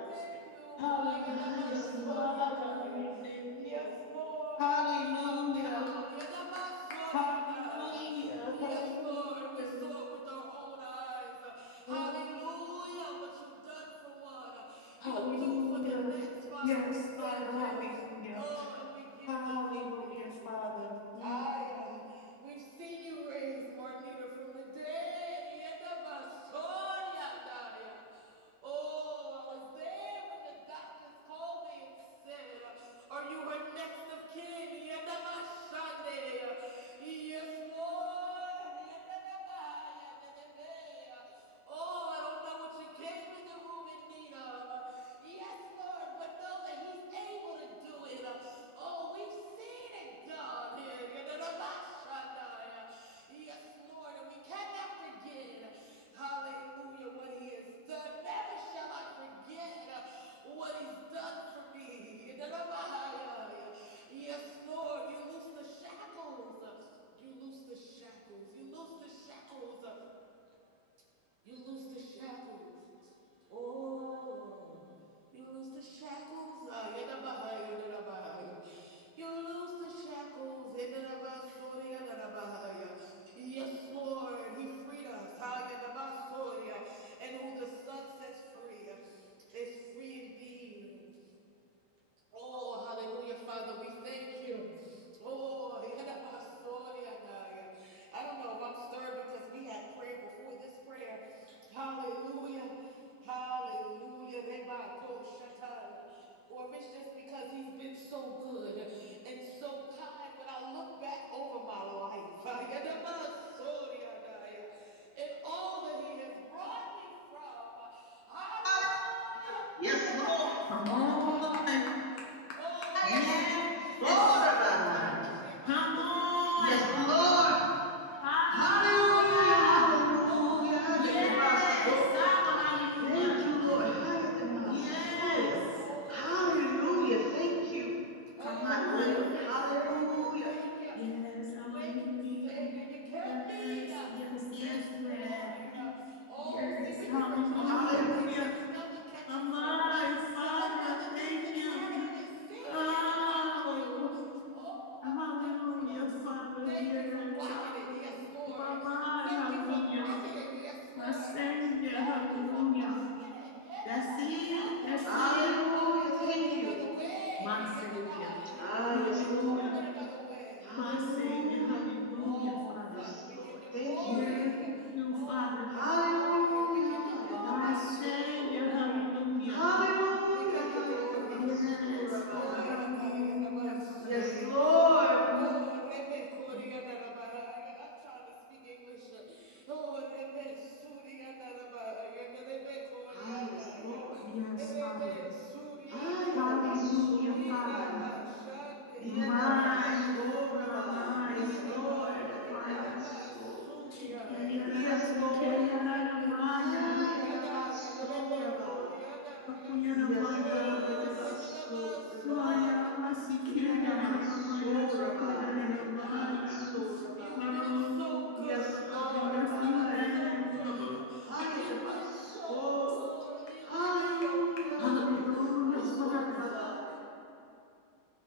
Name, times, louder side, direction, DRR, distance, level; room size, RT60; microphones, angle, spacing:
voice 1, 0.0-3.0 3.5-8.0 8.5-11.5 11.9-14.6 15.0-17.8 18.4-20.1 21.2-22.0 22.4-26.2 26.5-27.9 28.6-30.3 30.7-30.9 31.3-31.9 32.3-32.7 33.1-35.4 35.7-36.5 37.0-40.3 40.6-41.2 41.7-44.8 45.2-48.4 48.8-49.3 49.6-52.8 53.3-53.6 53.9-54.2 54.5-55.7 56.2-57.6 57.9-60.0 60.5-63.7 64.1-66.7 67.2-68.9 69.3-69.9 71.5-72.6 73.5-74.8 75.3-78.6 79.2-82.9 83.4-86.8 87.2-88.3 88.6-89.0 89.5-89.7 90.0-90.9 92.3-94.6 95.2-97.7 98.1-101.2 101.7-102.7 103.3-106.0 106.5-107.0 107.3-108.8 109.3-113.3 113.6-114.6 115.2-117.9 118.3-119.6 120.0-122.0 122.6-123.5 123.8-125.1 125.4-126.3 126.8-128.3 128.7-129.8 130.2-134.9 135.7-137.2 138.4-141.0 141.7-144.1 144.5-144.8 145.1-145.9 146.3-150.0 150.4-153.4 153.7-154.1 154.5-155.1 155.4-156.0 156.6-158.8 159.2-161.4 161.9-164.2 164.5-165.2 165.7-168.8 169.2-170.6 172.2-173.1 173.8-174.7 175.1-178.0 178.5-179.1 180.3-181.5 182.3-183.8 184.1-184.6 185.3-188.2 188.6-189.2 189.7-190.6 190.8-194.1 194.6-196.8 197.3-200.1 200.4-200.9 201.3-203.3 203.7-204.7 205.1-206.4 206.8-209.8 210.2-212.0 212.3-213.0 213.7-214.3 214.7-215.0 215.5-215.6 216.0-216.6 217.2-217.7 218.0-219.9 220.1-221.0 221.5-222.1 222.3-223.9 224.2-225.3 225.7-227.0, right 2 dB, 65° right, -2 dB, 2.2 m, -42 dB
voice 2, 0.8-3.8 4.6-5.9 7.1-7.3 7.6-9.2 9.6-9.9 11.9-12.1 15.0-16.1 16.6-16.9 17.2-18.4 19.2-21.4 120.7-121.9 122.5-122.6 123.0-124.2 125.7-126.9 128.2-129.9 130.9-133.4 134.6-135.5 138.4-139.2 141.0-142.7 143.2-145.5 145.7-145.9 146.4-148.5 149.3-152.3 152.6-154.1 154.4-154.7 155.0-158.2 158.6-160.1 161.0-163.0 163.9-165.5 167.4-168.4 168.9-169.8 170.8-173.1 174.0-174.5 174.9-175.8 177.3-179.8 181.3-183.8 184.0-184.4 185.3-185.5 194.2-195.0 196.4-198.0 199.0-200.1 200.5-201.9 202.3-203.0 203.9-207.2 209.7-211.0 212.2-216.8 217.3-218.2 218.9-221.0 221.4-221.5 224.8-226.5, left 3 dB, 70° left, -1 dB, 2.2 m, -34 dB
voice 3, 1.3-2.1 118.6-118.8 119.5-120.4 122.9-123.2 124.0-125.3 126.6-127.6 128.5-132.0 133.0-135.6 136.1-137.9 138.6-140.5 147.7-148.3 165.0-166.7 168.6-169.6 170.6-171.9 172.9-174.2 175.7-177.3 177.6-178.6 179.5-182.7 184.1-185.3 193.1-194.2 195.9-198.1 199.0-203.7 204.6-205.6 206.5-208.9 209.9-212.8 213.5-217.5 218.4-218.6 218.9-220.1 221.2-223.0 223.6-225.2 225.6-225.7 226.0-226.8, equal, 5° left, -8 dB, 1.2 m, -32 dB
17.0 x 6.7 x 3.9 m, 2.6 s
omnidirectional pair, 4.0 m